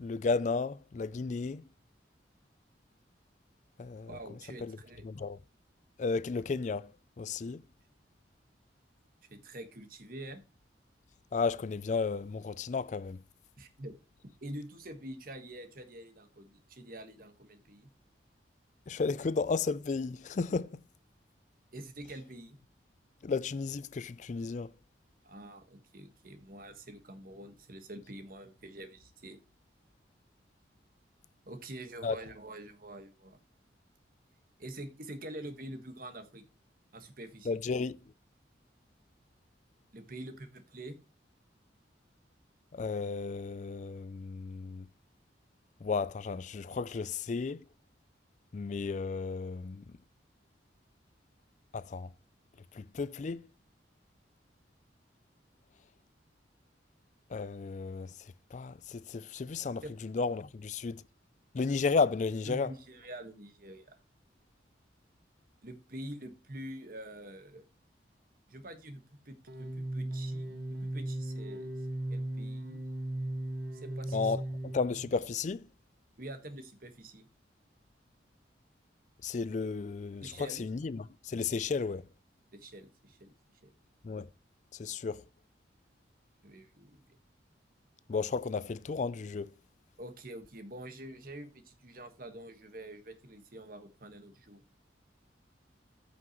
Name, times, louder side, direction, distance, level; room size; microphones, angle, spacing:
voice 1, 0.0-1.6 3.8-4.1 4.6-4.8 5.0-5.4 6.0-6.9 7.2-7.6 11.3-13.2 18.9-20.8 23.2-24.7 32.0-32.2 37.5-38.0 42.7-44.9 45.8-47.6 48.5-49.8 51.7-52.1 52.7-53.4 57.3-58.1 58.5-61.0 61.5-62.7 74.1-74.4 74.7-75.6 79.2-82.0 84.0-84.3 84.8-85.2 88.1-89.5, left 4 dB, 40° left, 0.4 m, -33 dB
voice 2, 4.1-5.1 9.3-10.4 13.6-13.9 14.4-17.9 21.7-22.6 25.2-29.4 31.4-33.4 34.6-36.4 36.9-37.6 39.9-40.9 59.8-59.9 62.4-64.0 65.6-67.6 68.5-72.8 73.7-74.3 76.2-77.3 80.2-80.6 82.5-83.3 83.6-83.7 86.4-87.2 90.0-94.6, right 1 dB, 50° right, 1.5 m, -46 dB
sound 1, 69.5-75.1, right 1 dB, 70° right, 1.4 m, -37 dB
14.5 x 6.0 x 3.0 m
head